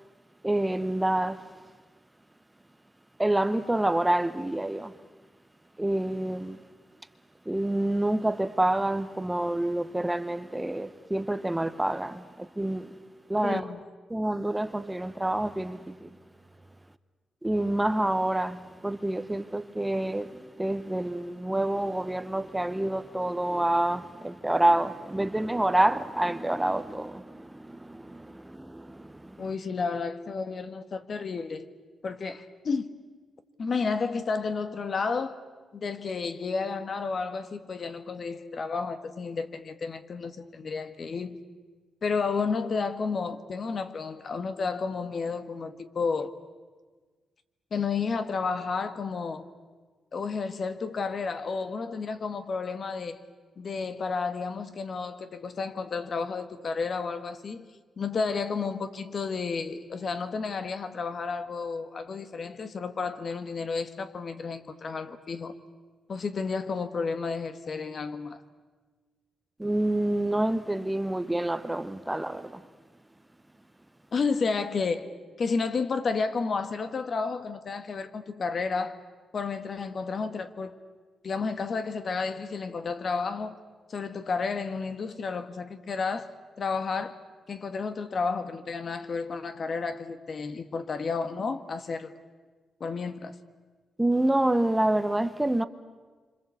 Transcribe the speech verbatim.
en las, el ámbito laboral, diría yo. Eh, nunca te pagan como lo que realmente es, siempre te mal pagan. Aquí, la verdad, Sí, en Honduras conseguir un trabajo es bien difícil. Y más ahora, porque yo siento que desde el nuevo gobierno que ha habido todo ha empeorado. En vez de mejorar, ha empeorado todo. uy, sí, la verdad que este gobierno está terrible, porque imagínate que estás del otro lado, del que llega a ganar o algo así, pues ya no conseguiste trabajo, entonces independientemente uno se tendría que ir. Pero a vos no te da como, tengo una pregunta, a vos no te da como miedo, como tipo, que no llegues a trabajar como o ejercer tu carrera, o vos no tendrías como problema de, de para, digamos que no, que te cuesta encontrar trabajo de tu carrera o algo así, no te daría como un poquito de, o sea, no te negarías a trabajar algo, algo diferente solo para tener un dinero extra por mientras encontras algo fijo, o si tendrías como problema de ejercer en algo más. Mm, No entendí muy bien la pregunta, la verdad. O sea, que, que si no te importaría como hacer otro trabajo que no tenga que ver con tu carrera, por mientras encontrás un tra- por, digamos, en caso de que se te haga difícil encontrar trabajo sobre tu carrera en una industria o lo que sea que quieras trabajar, que encontres otro trabajo que no tenga nada que ver con la carrera, que si te importaría o no hacerlo, por mientras. No, la verdad es que no.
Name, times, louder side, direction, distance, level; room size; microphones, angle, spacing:
voice 1, 0.4-1.4 3.2-4.9 5.8-6.6 7.5-13.0 13.3-13.6 14.1-16.1 17.4-29.4 69.6-72.6 94.0-95.6, right 1 dB, 10° right, 0.9 m, -27 dB
voice 2, 13.4-13.8 29.4-31.7 32.0-32.9 33.6-35.4 35.7-41.4 42.0-46.3 47.7-49.4 50.1-53.2 53.6-57.7 58.0-65.5 66.1-68.4 74.1-75.1 75.4-79.0 79.3-80.8 81.2-83.5 83.9-87.2 87.5-92.1 92.8-93.3, left 4 dB, 50° left, 1.6 m, -31 dB
27.5 x 26.0 x 8.4 m
cardioid pair, 110°, 0 cm